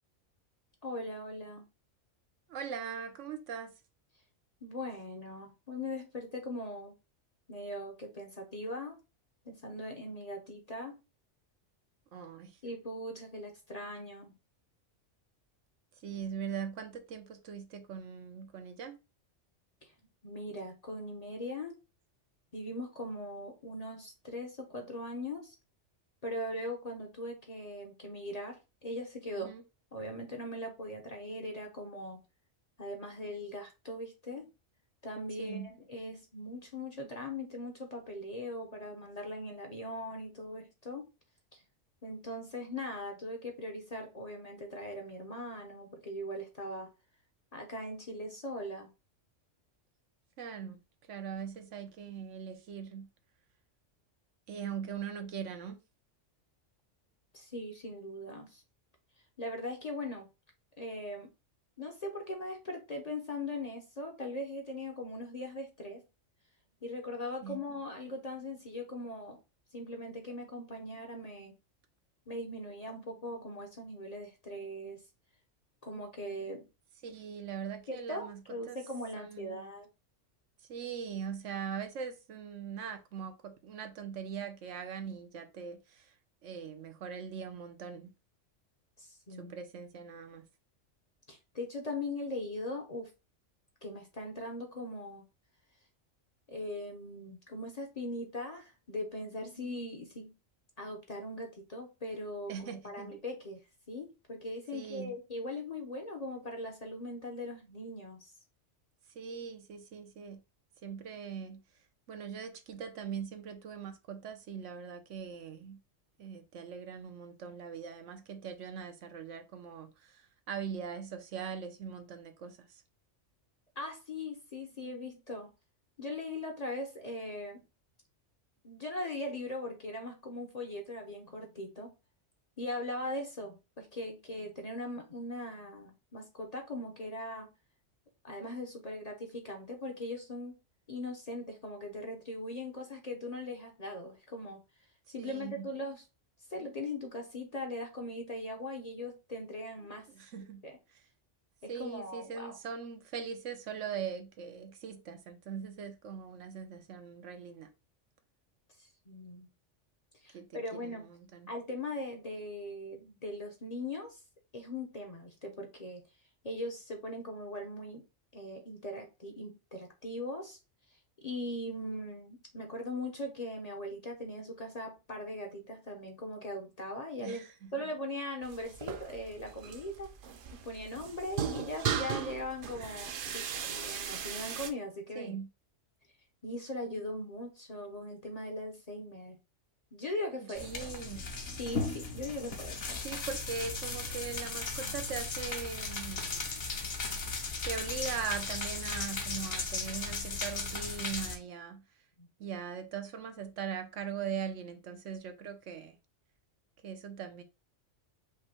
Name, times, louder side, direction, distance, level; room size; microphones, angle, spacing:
voice 1, 0.8-1.6 4.6-6.9 7.5-9.0 9.4-11.0 12.6-14.3 19.8-19.9 20.2-21.8 22.5-25.5 26.2-29.5 29.9-32.2 32.8-34.5 35.0-41.0 41.5-41.6 42.0-46.9 47.5-48.9 57.3-58.6 59.4-60.3 60.8-61.3 61.8-66.0 66.8-69.4 69.7-71.5 72.3-75.0 75.8-76.6 77.9-79.9 89.0-89.6 91.3-93.1 93.8-95.2 96.5-100.3 100.8-103.6 103.9-108.3 123.8-125.5 126.0-127.6 128.6-131.9 132.6-137.5 138.2-140.6 140.9-144.6 145.1-146.0 146.5-150.1 150.6-150.8 151.6-152.5 158.8-159.5 160.2-161.1 161.5-164.2 164.5-166.0 166.4-168.0 168.3-170.6 171.2-177.4 177.7-180.1 180.5-185.4 186.4-189.4 189.9-190.9 191.6-193.0 202.2-202.3, left 1 dB, 35° left, 0.7 m, -40 dB
voice 2, 2.5-3.7 12.1-12.6 16.0-19.0 29.4-29.6 35.4-35.7 50.4-50.8 51.1-53.1 54.5-55.8 67.4-67.6 77.0-78.8 79.2-79.7 80.7-86.1 86.4-88.1 89.4-90.4 102.5-103.2 104.7-105.2 109.1-110.4 110.8-111.6 112.1-115.8 116.2-122.8 145.1-145.7 150.1-150.6 150.9-151.0 151.7-157.7 160.3-160.5 160.8-161.5 177.2-177.9 185.1-185.5 190.4-191.3 193.0-196.5 197.6-201.8 202.4-206.0 206.8-207.4, right 7 dB, 75° right, 1.0 m, -41 dB
sound 1, 178.4-184.7, right 7 dB, 60° right, 0.6 m, -37 dB
sound 2, 190.6-201.4, left 3 dB, 55° left, 1.1 m, -37 dB
5.2 x 2.2 x 4.2 m
omnidirectional pair, 1.3 m